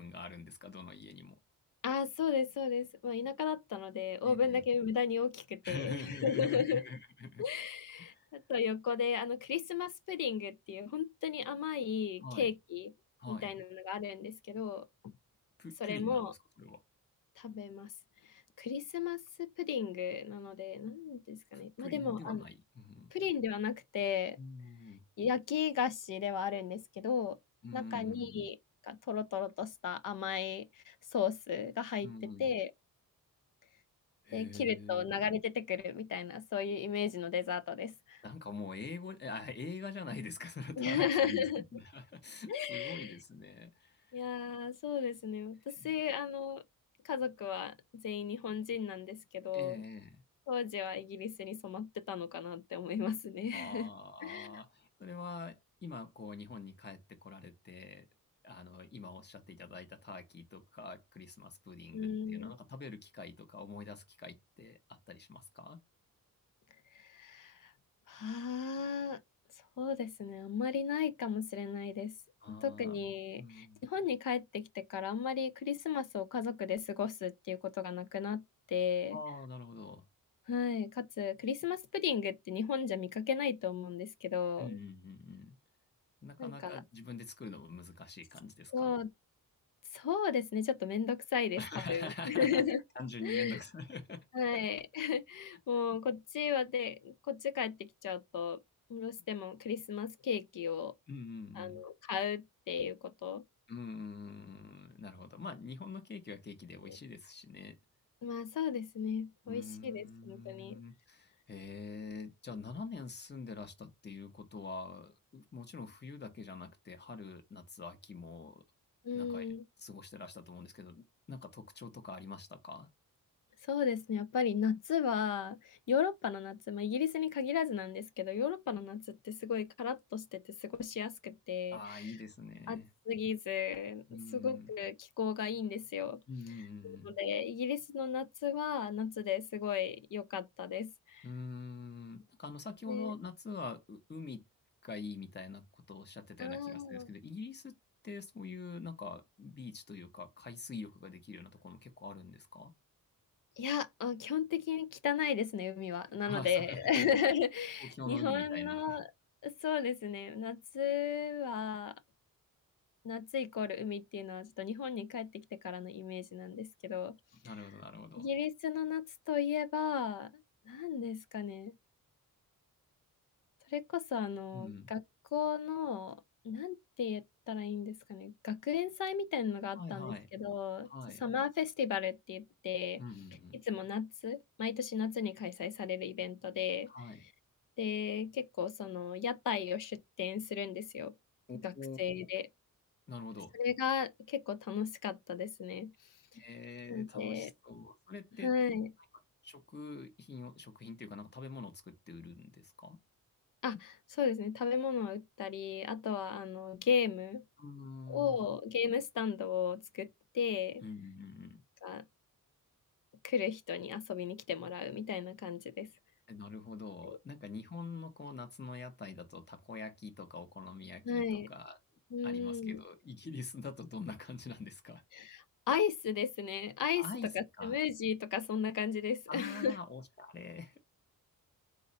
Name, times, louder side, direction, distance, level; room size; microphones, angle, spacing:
voice 1, 0.0-1.4 4.3-4.6 5.6-7.5 8.0-8.3 12.2-12.5 13.2-13.5 15.6-16.8 21.5-23.1 24.4-25.0 27.6-28.5 32.0-32.5 34.2-35.1 38.2-44.2 45.8-45.9 49.5-50.2 53.5-58.1 58.4-65.8 72.4-73.0 73.4-73.8 79.1-80.0 84.6-85.5 86.2-88.9 91.6-92.6 92.9-94.2 94.5-94.6 101.1-101.8 103.7-107.8 109.4-118.6 119.1-119.5 119.8-122.9 131.7-132.9 134.1-134.7 136.3-137.1 141.2-144.4 144.8-147.8 148.0-152.7 156.3-156.9 157.8-159.0 167.4-168.3 174.5-174.9 179.7-180.3 180.8-181.2 183.0-183.6 186.9-187.2 191.5-192.3 193.1-193.5 196.3-198.5 199.4-203.0 207.6-208.4 210.8-211.6 216.3-221.8 222.2-225.0 226.9-227.7 229.3-230.8, left 4 dB, 30° left, 0.9 m, -45 dB
voice 2, 1.8-6.8 7.4-12.9 13.3-15.1 15.8-16.3 17.4-17.9 18.6-22.4 23.1-24.4 25.2-27.4 27.7-28.6 28.8-32.1 32.4-32.7 34.3-38.2 40.8-41.6 42.5-43.1 44.1-46.6 47.0-49.8 50.5-53.9 54.2-54.6 61.9-62.5 66.9-67.7 68.1-69.2 69.8-72.1 72.5-78.4 78.7-79.2 80.5-84.8 86.4-86.8 88.7-89.1 89.9-92.8 93.2-93.6 94.3-98.6 98.9-100.9 101.6-103.4 106.9-107.0 108.2-110.8 119.0-119.6 123.7-132.1 132.7-134.0 134.3-136.2 136.8-141.3 142.9-143.1 146.4-147.1 153.6-159.0 159.4-161.9 163.0-167.2 168.2-170.3 170.7-171.7 173.7-175.0 175.3-176.2 176.4-180.9 181.2-183.0 183.5-186.9 187.8-191.1 191.6-191.7 192.0-192.5 193.5-195.9 196.9-197.5 198.4-198.9 203.6-207.4 208.1-210.1 210.3-210.8 211.8-212.0 213.2-215.9 217.0-217.2 221.1-221.5 222.1-222.8 225.1-227.1 227.3-229.7, left 8 dB, 60° left, 0.6 m, -35 dB
4.2 x 2.5 x 4.0 m
wide cardioid pair, 135°, 35 cm